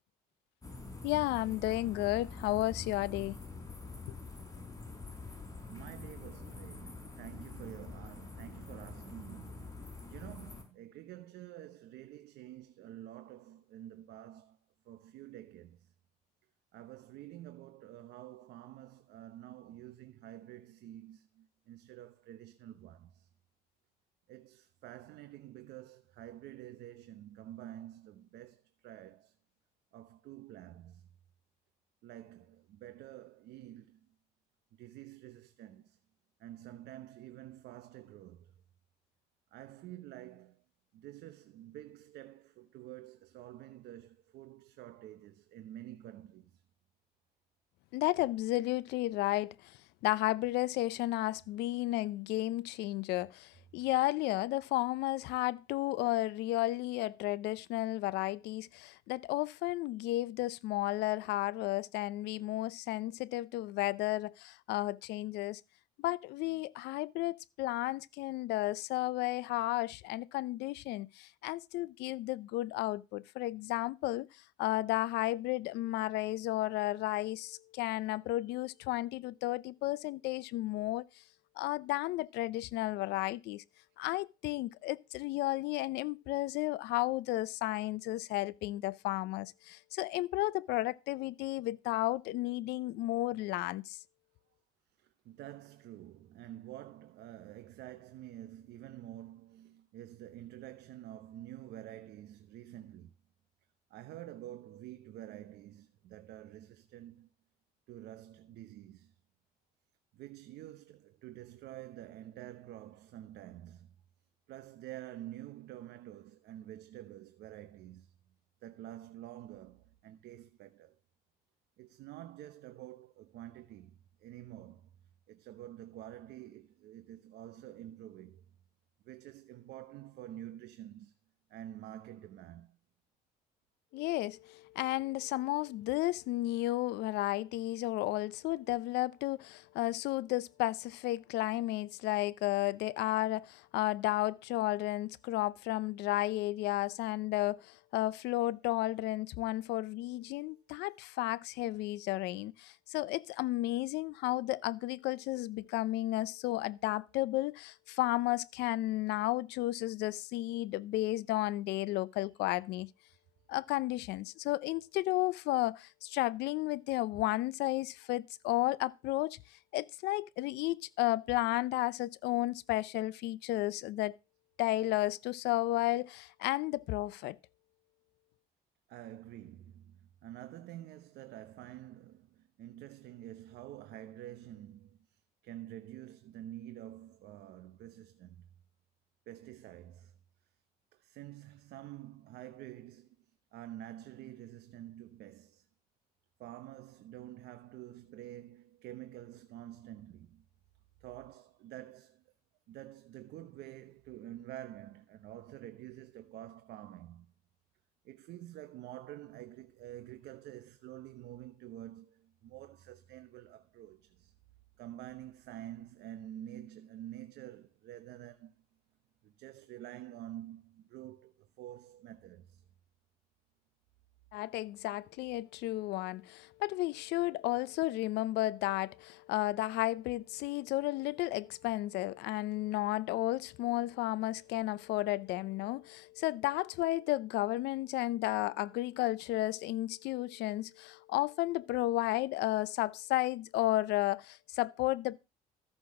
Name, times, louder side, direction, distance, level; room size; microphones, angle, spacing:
sound 1, 0.6-10.6, left 3 dB, 20° left, 4.2 m, -46 dB
voice 1, 1.0-3.4 47.9-49.5 50.0-65.6 66.0-74.3 74.6-81.0 81.6-83.6 84.0-94.0 133.9-162.9 163.5-169.4 169.7-174.1 174.6-177.4 224.3-245.2, left 17 dB, 85° left, 0.6 m, -33 dB
voice 2, 5.7-14.6 14.9-15.9 16.7-23.3 24.3-29.3 29.9-31.1 32.0-34.0 34.7-36.0 36.4-38.5 39.5-40.6 40.9-46.6 95.0-103.1 103.9-107.3 107.9-109.1 110.1-113.9 114.5-118.1 118.6-121.0 121.8-124.9 125.3-128.4 129.0-131.1 131.5-132.8 162.3-162.5 178.9-188.4 189.3-190.1 190.9-193.2 193.5-195.6 196.4-200.4 201.0-202.2 202.7-207.3 208.0-214.3 214.8-218.5 219.2-222.6, right 13 dB, 75° right, 0.9 m, -48 dB
14.0 x 6.1 x 6.2 m
cardioid pair, 110°, 17 cm